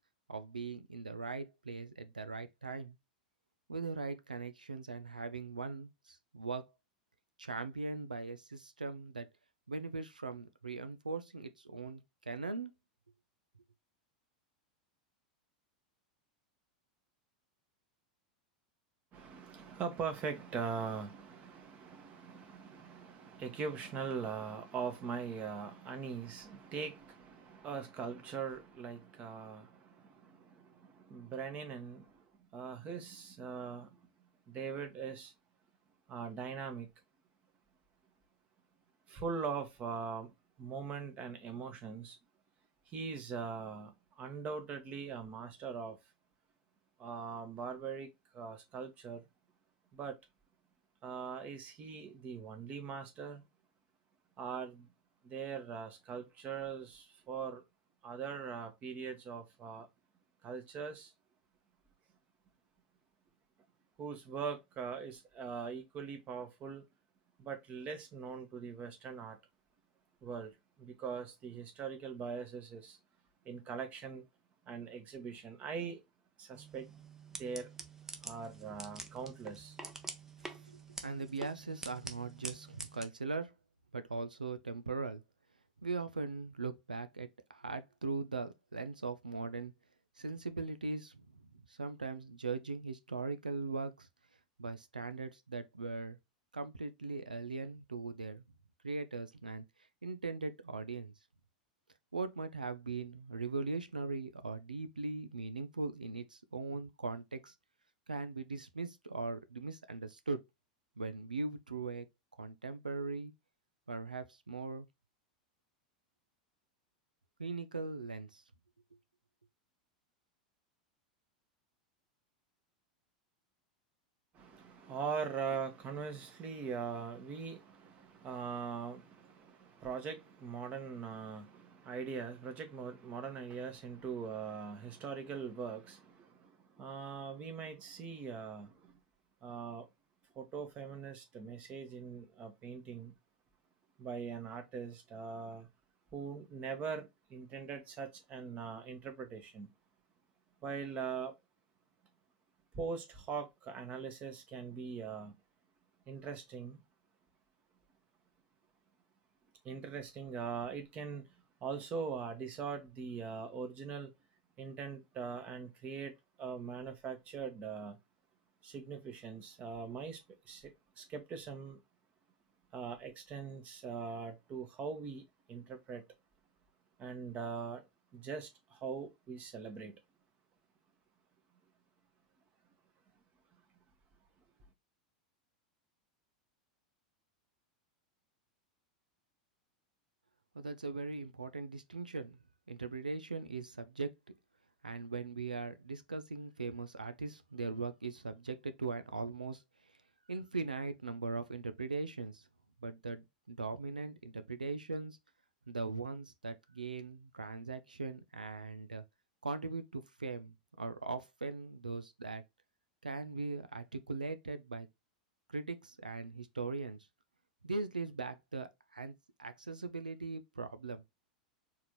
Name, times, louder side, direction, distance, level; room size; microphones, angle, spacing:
voice 1, 0.3-3.0 3.7-6.7 7.4-9.3 9.7-12.7 81.0-83.5 83.9-85.2 85.8-89.7 90.2-94.1 94.6-96.2 96.5-98.4 98.8-99.6 100.0-101.1 102.1-107.5 108.1-110.4 111.0-112.1 112.4-113.3 113.9-114.9 117.4-118.4 190.5-192.4 192.7-194.1 194.8-199.6 200.3-202.4 202.8-205.2 205.7-209.0 209.4-212.4 213.0-214.9 215.5-217.0 217.6-219.1 219.4-221.0, right 3 dB, 85° right, 0.6 m, -40 dB
voice 2, 19.1-32.2 32.5-34.0 34.5-35.3 36.1-36.9 39.1-40.3 40.6-42.2 42.9-46.0 47.0-49.2 49.9-50.1 51.0-53.4 54.4-54.9 55.2-57.6 58.0-59.9 60.4-61.1 64.0-66.8 67.4-69.4 70.2-73.0 73.4-74.2 74.7-76.0 76.4-77.0 77.4-77.7 78.2-79.8 124.3-138.9 139.4-139.9 140.3-143.1 144.0-145.7 146.1-149.7 150.6-151.3 152.7-155.4 156.1-156.8 159.6-161.3 161.6-164.1 164.6-166.1 166.4-168.0 168.6-170.2 170.4-171.8 172.7-176.0 177.0-177.8 178.1-180.0, right 6 dB, 35° right, 1.6 m, -42 dB
sound 1, 76.5-83.1, right 3 dB, 10° right, 0.8 m, -47 dB
4.6 x 3.7 x 3.0 m
figure-of-eight pair, 90°, 4 cm